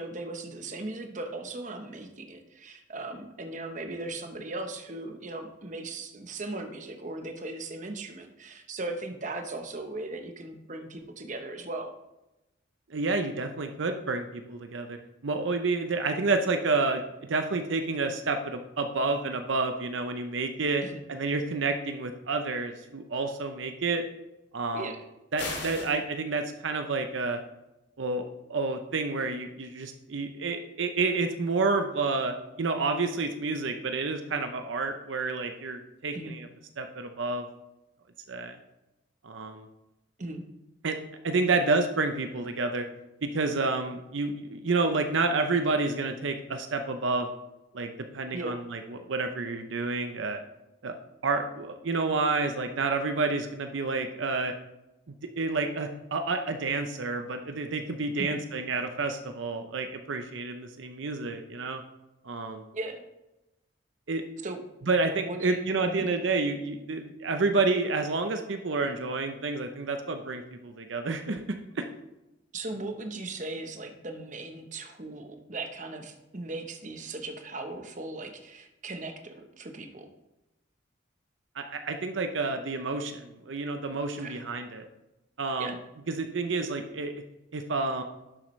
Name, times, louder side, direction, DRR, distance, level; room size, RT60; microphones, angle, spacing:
voice 1, 0.0-11.9 20.8-21.0 24.7-25.0 36.1-36.3 40.2-40.4 48.3-48.6 58.2-58.4 62.7-63.0 64.4-64.6 65.2-66.0 72.5-80.1 84.2-84.4 85.6-85.8, right 2 dB, 40° right, 5 dB, 1.0 m, -38 dB
voice 2, 12.9-15.0 15.2-17.0 17.3-20.8 21.1-24.0 24.5-24.9 25.3-27.4 28.0-28.2 28.5-36.5 36.8-37.5 38.3-38.6 39.2-39.7 40.8-41.0 41.2-42.9 43.2-47.3 47.7-50.4 50.8-50.9 51.2-54.5 55.4-61.8 62.2-62.6 64.1-64.2 64.9-71.4 71.8-71.9 81.5-84.9 85.4-85.8 86.1-87.2 87.5-88.0, right 3 dB, 75° right, 6 dB, 0.7 m, -29 dB
sound 1, 25.4-26.0, left 3 dB, 65° left, 2.6 m, -35 dB
11.5 x 7.4 x 3.2 m, 0.95 s
head